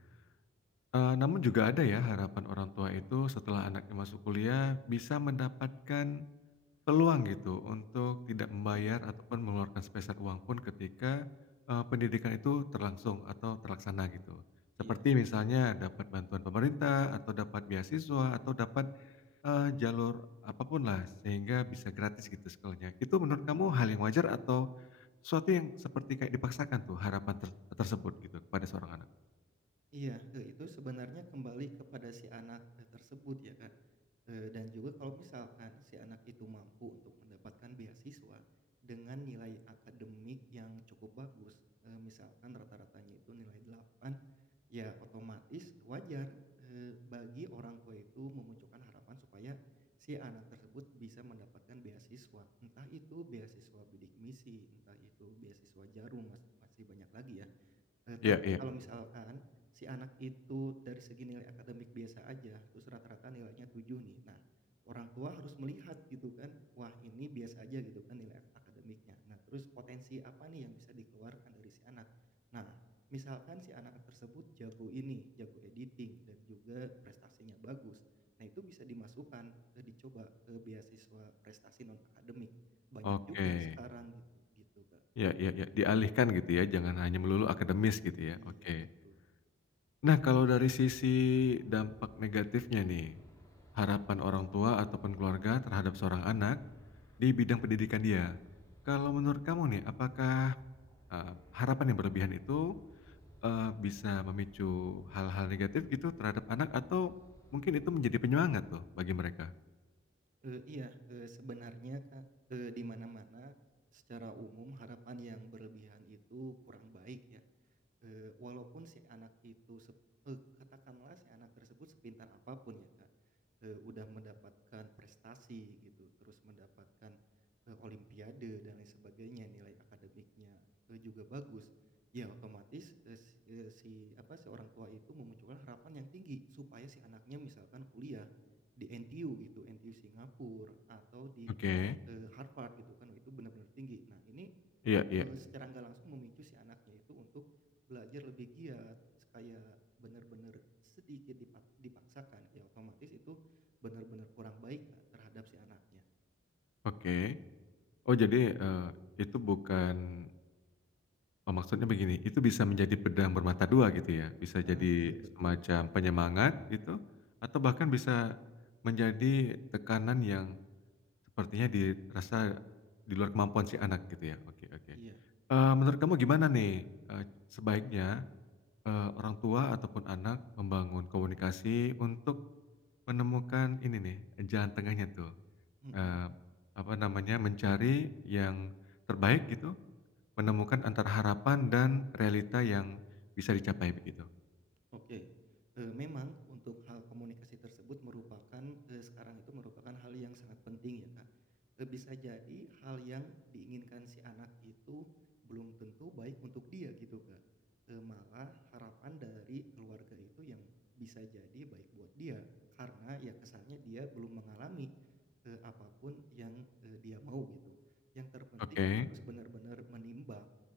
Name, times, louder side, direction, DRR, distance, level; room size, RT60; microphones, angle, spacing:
voice 1, 0.9-6.2 6.9-11.3 11.7-14.4 14.9-18.9 19.4-24.7 25.2-25.7 26.2-27.5 27.8-28.1 28.5-29.0 58.2-58.6 83.0-83.7 85.2-88.4 88.6-88.9 90.0-93.1 93.8-96.6 97.2-98.4 98.9-100.6 101.1-102.8 103.4-107.1 107.5-109.5 141.6-142.0 144.9-145.2 157.0-157.4 158.1-158.9 159.3-160.3 161.5-165.1 165.4-167.0 167.5-168.4 168.8-169.6 169.9-170.6 171.4-172.6 173.1-174.4 174.9-175.0 175.5-177.2 177.5-178.2 178.9-182.3 183.1-185.3 185.9-186.3 186.8-188.7 189.1-189.8 190.4-193.0 193.4-194.0 218.8-219.1, left 6 dB, 85° left, 19 dB, 0.3 m, -32 dB
voice 2, 8.7-9.1 14.8-15.1 23.5-23.9 29.9-33.7 34.3-38.4 38.8-44.2 44.7-49.6 50.1-57.5 58.1-59.4 59.7-64.4 64.8-72.0 72.5-72.8 73.1-78.0 78.4-82.5 82.9-85.0 88.3-89.2 110.4-112.2 112.5-113.5 113.9-117.4 118.0-119.9 120.2-120.4 120.9-123.1 123.6-127.2 127.7-131.7 132.1-138.3 138.8-141.5 142.1-144.5 145.2-147.4 147.9-148.9 149.3-151.5 151.8-153.4 153.8-156.0 164.6-165.6 165.9-166.0 174.9-175.2 175.9-176.1 185.8-186.2 194.9-195.3 195.7-201.2 201.8-205.1 205.4-207.4 207.9-210.7 211.0-212.5 212.7-214.9 215.4-217.7 218.1-220.5, right 2 dB, 40° right, 11 dB, 0.5 m, -49 dB
sound 1, 90.1-108.8, equal, 15° left, 0.8 m, -59 dB
8.9 x 7.7 x 5.3 m, 1.4 s
head